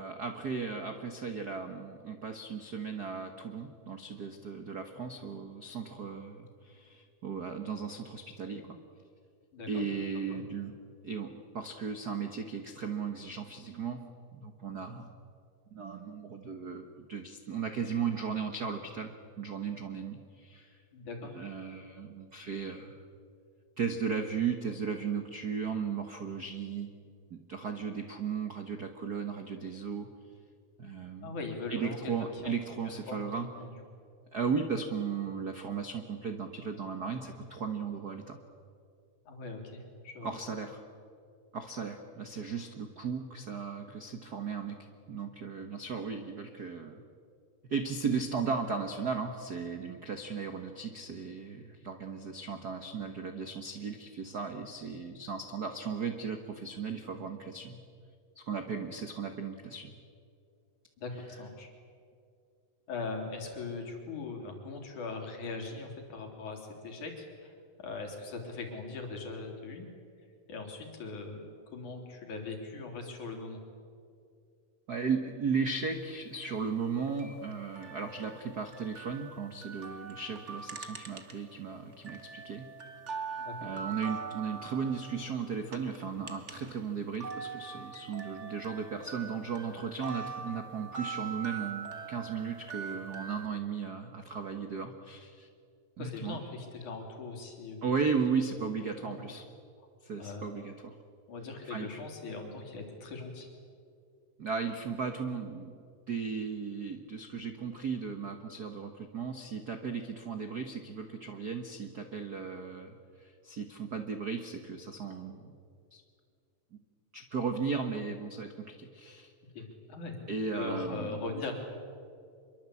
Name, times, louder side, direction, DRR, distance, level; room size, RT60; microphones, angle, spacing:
voice 1, 0.0-8.8 9.7-10.8 11.0-15.1 15.7-20.8 21.3-23.0 23.8-26.9 27.3-30.1 30.8-31.4 31.7-33.5 34.3-38.4 40.2-40.8 41.5-44.8 45.1-47.0 47.6-57.8 58.3-59.9 61.1-61.5 74.9-82.7 83.6-95.5 96.0-96.4 97.8-99.4 100.0-100.9 101.6-102.1 104.4-105.7 106.1-115.5 115.9-116.0 116.7-116.8 117.1-119.3 120.3-121.3, right 5 dB, 70° right, 6 dB, 0.9 m, -36 dB
voice 2, 9.5-9.8 10.3-10.4 20.9-21.4 31.2-32.5 32.8-33.2 33.6-33.8 39.3-40.3 58.7-58.8 61.0-61.7 62.9-69.9 70.5-73.6 83.4-83.7 96.0-97.8 98.6-98.7 99.0-99.3 100.2-100.5 101.3-103.5 119.5-120.1 120.5-121.5, left 3 dB, 60° left, 2 dB, 4.9 m, -40 dB
sound 1, 77.1-81.6 81.9-86.8 87.1-93.5, right 6 dB, 45° right, 0.9 m, -43 dB
25.5 x 23.0 x 8.5 m, 2.4 s
omnidirectional pair, 4.0 m